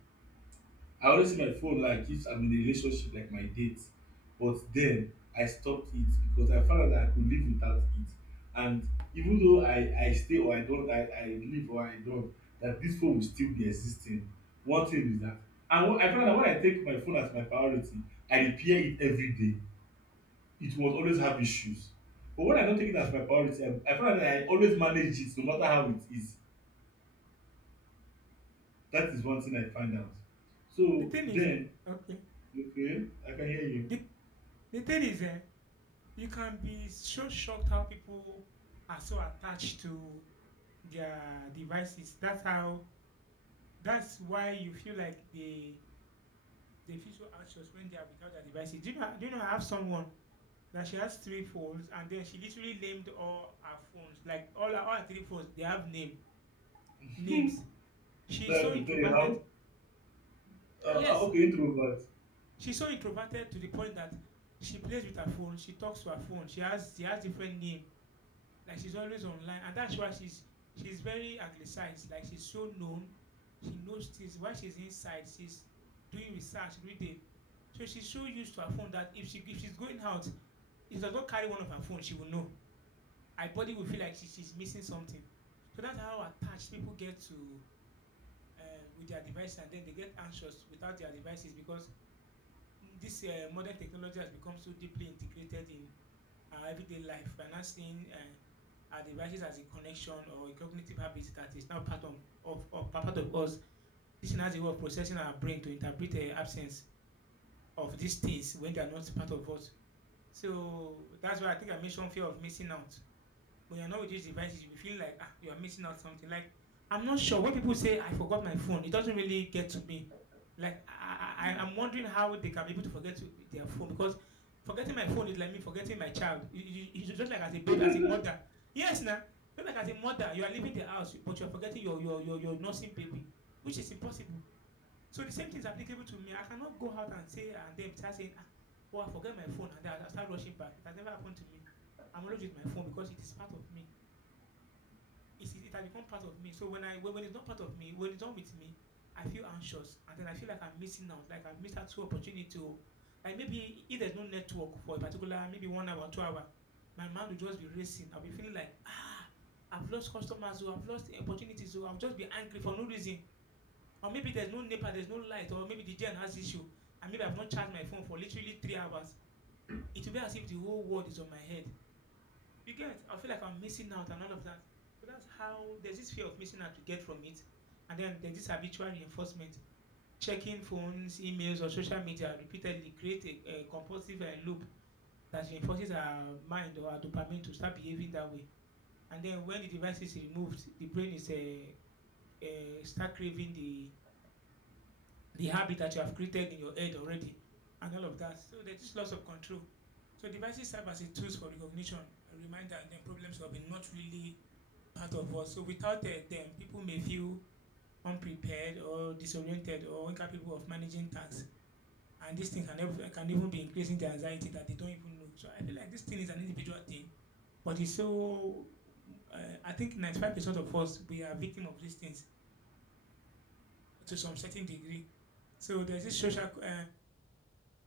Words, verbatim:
I always see my phone like if I'm in a relationship, like my date. But then I stopped it because I found out that I could live without it. And even though I, I stay or I don't, I, I live or I don't, that this phone will still be existing. One thing is that, and when, I found out when I take my phone as my priority, I repair it every day. It must always have issues. But when I don't take it as my priority, I, I find out that I always manage it no matter how it is. That is one thing I find out. The So thing is, eh, then, okay. okay, I can hear you. The, the thing is, eh, you can be so shocked how people are so attached to their devices. That's how. That's why you feel like they they feel so anxious when they are without their devices. Do you know? Do you know? I have someone that she has three phones, and then she literally named all her phones. Like all her, all her three phones, they have name names. She's so Let me tell you introverted. how. Uh, uh, Yes, okay, introvert. she's so introverted to the point that she plays with her phone, she talks to her phone, she has she has different name. Like she's always online, and that's why she's she's very anglicized. Like she's so known, she knows things. While she's inside, she's doing research, reading. So she's so used to her phone that if she if she's going out, if she does not carry one of her phones, she will know. Her body will feel like she, she's missing something. So that's how attached people get to uh, with their devices, and then they get anxious without their devices because this uh, modern technology has become so deeply integrated in our everyday life. We're not seeing uh, our devices as a connection or a cognitive habit that is now part of, of, of part of us. This is now the way of processing our brain to interpret the absence of these things when they are not part of us. So that's why I think I mentioned fear of missing out. When you're not with these devices, you feel like ah, you are missing out something. Like I'm not sure when people say I forgot my phone, it doesn't really get to me. Like I, I I'm wondering how they can be able to forget to, their phone because forgetting my phone is like me forgetting my child. You, you, you just like as a baby, as a mother. Yes, now. Just like as a mother, you are leaving the house, but you are forgetting your your your, your nursing baby, which is impossible. So the same thing is applicable to me. I cannot go out and say and then start saying, ah, oh, I forget my phone, and then I start rushing back. It has never happened to me. I'm always with my phone because it is part of me. It's, it has become part of me. So when I when, when it's not part of me, when it's not with me, I feel anxious, and then I feel like I'm missing out, like I've missed out two opportunity to, like maybe if there's no network for a particular, maybe one hour, two hour, my mind will just be racing. I'll be feeling like ah, I've lost customers, or I've lost opportunities, or I'll just be angry for no reason. Or maybe there's no NEPA, there's no light, or maybe the gen has issue, and maybe I've not charged my phone for literally three hours. It will be as if the whole world is on my head. You get? I feel like I'm missing out and all of that. So that's how there's this fear of missing out to get from it, and then there's this habitual reinforcement. Checking phones, emails, or social media repeatedly create a, a compulsive uh, loop that reinforces our mind or our dopamine to start behaving that way. And then when the device is removed, the brain is uh, uh, start craving the the habit that you have created in your head already, and all of that. So there's just loss of control. So devices serve as a tools for recognition, a reminder, and then problem solving, not really part of us. So without uh, them, people may feel unprepared or disoriented or incapable of managing tasks. And this thing can, ev- can even be increasing the anxiety that they don't even know. So I feel like this thing is an individual thing, but it's so. Uh, I think ninety-five percent of us we are victim of these things to some certain degree. So there's this social uh,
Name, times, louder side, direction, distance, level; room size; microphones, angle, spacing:
voice 1, 1.0-3.7 4.4-5.0 5.3-8.0 8.5-8.8 9.1-12.3 12.6-14.2 14.6-15.3 15.7-18.0 18.3-19.6 20.6-21.8 22.4-26.2 28.9-30.1 30.8-31.1 31.3-31.6 32.5-33.9 57.0-57.5 58.5-59.3 60.8-62.0 121.4-121.5 127.7-128.1 169.7-169.8, right 1 dB, 50° right, 0.8 m, -29 dB
voice 2, 31.0-31.6 31.9-32.2 33.9-34.0 34.7-35.4 36.2-38.4 38.9-40.2 40.8-42.8 43.8-45.8 46.9-50.1 50.7-56.1 57.1-57.5 58.3-59.3 60.9-61.2 62.6-64.1 64.6-67.8 68.7-70.4 70.8-73.1 73.6-75.6 76.1-77.2 77.7-80.3 80.9-82.5 83.4-85.2 85.7-87.6 88.6-91.9 92.8-95.9 96.5-98.4 98.9-102.2 102.4-103.6 104.2-106.8 107.8-109.7 110.3-113.0 113.7-116.4 116.9-120.0 120.6-124.2 124.7-128.4 128.7-129.2 129.6-133.2 133.6-134.4 135.1-138.4 138.9-141.6 142.1-143.8 145.4-148.7 149.2-152.8 153.2-156.4 157.0-159.3 159.7-163.2 164.0-166.6 167.0-169.0 169.9-171.6 172.7-174.6 175.0-177.3 177.9-179.5 180.2-184.6 185.3-188.4 189.1-191.7 192.4-193.9 195.3-197.3 197.8-199.6 200.2-204.3 205.0-207.4 208.0-211.4 212.2-217.1 217.6-218.6 219.0-222.2 224.1-225.0 225.6-226.8, right 3 dB, 80° right, 0.6 m, -40 dB
2.9 x 2.5 x 2.8 m
head